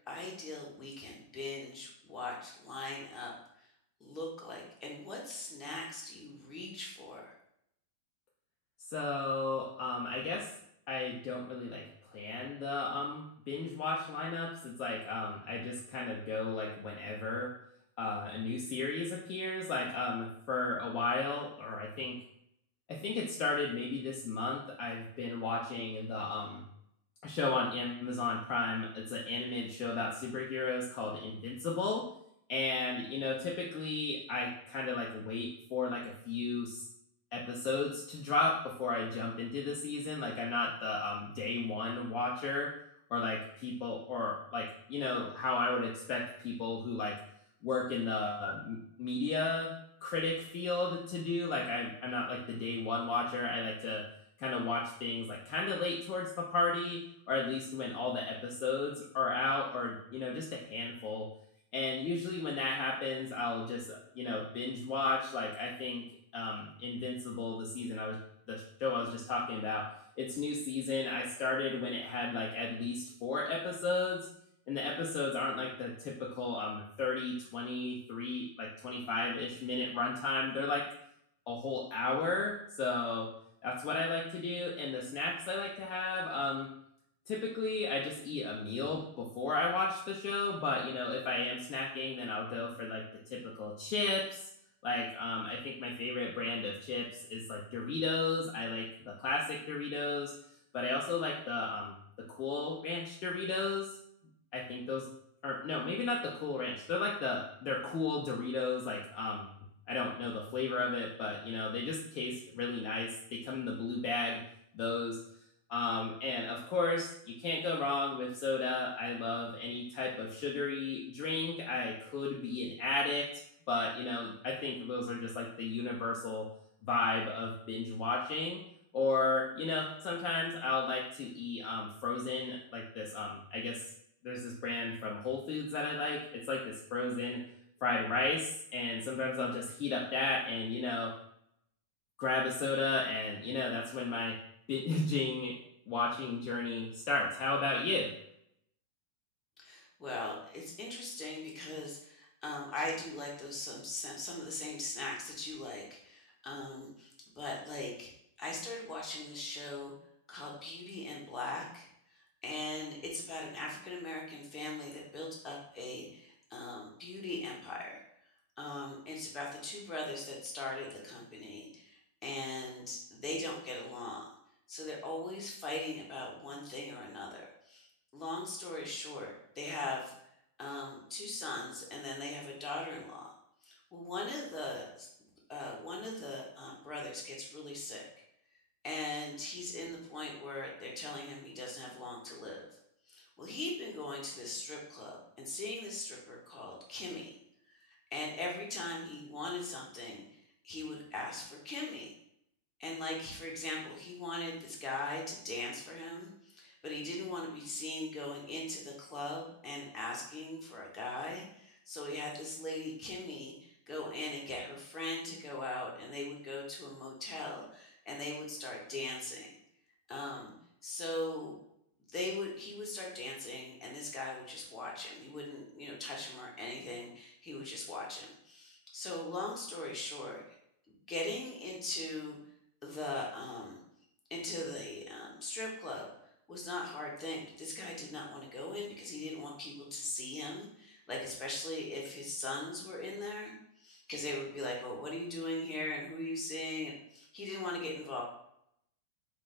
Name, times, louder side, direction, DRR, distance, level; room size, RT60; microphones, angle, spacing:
voice 1, 0.1-3.3 4.0-7.3 149.6-158.1 158.4-159.9 160.3-161.9 162.4-168.0 168.6-174.2 174.7-177.9 178.1-180.1 180.6-183.3 183.6-185.1 185.5-188.0 188.8-192.6 193.1-197.3 197.7-200.2 200.6-202.1 202.8-219.5 220.1-220.5 220.8-221.5 222.1-230.4 231.1-232.4 232.8-233.8 234.3-236.1 236.5-248.2, left 2 dB, 15° left, -3 dB, 1.0 m, -41 dB
voice 2, 8.9-10.5 10.9-17.5 18.0-22.2 22.9-26.6 27.2-32.1 32.5-36.8 37.3-42.7 43.1-47.2 47.6-49.7 50.0-54.1 54.4-57.0 57.3-61.3 61.7-66.0 66.3-68.2 68.5-74.3 74.7-80.9 81.5-83.3 83.6-86.7 87.3-93.0 93.3-94.5 94.8-100.3 100.7-103.9 104.5-105.1 105.4-109.5 109.9-114.4 114.7-115.2 115.7-123.3 123.7-126.5 126.8-128.6 128.9-133.8 134.2-137.4 137.8-141.2 142.2-144.4 144.7-145.6 145.9-148.1, left 3 dB, 35° left, -2 dB, 0.5 m, -34 dB
3.8 x 2.5 x 3.7 m, 0.71 s
supercardioid pair, 160°, 0 cm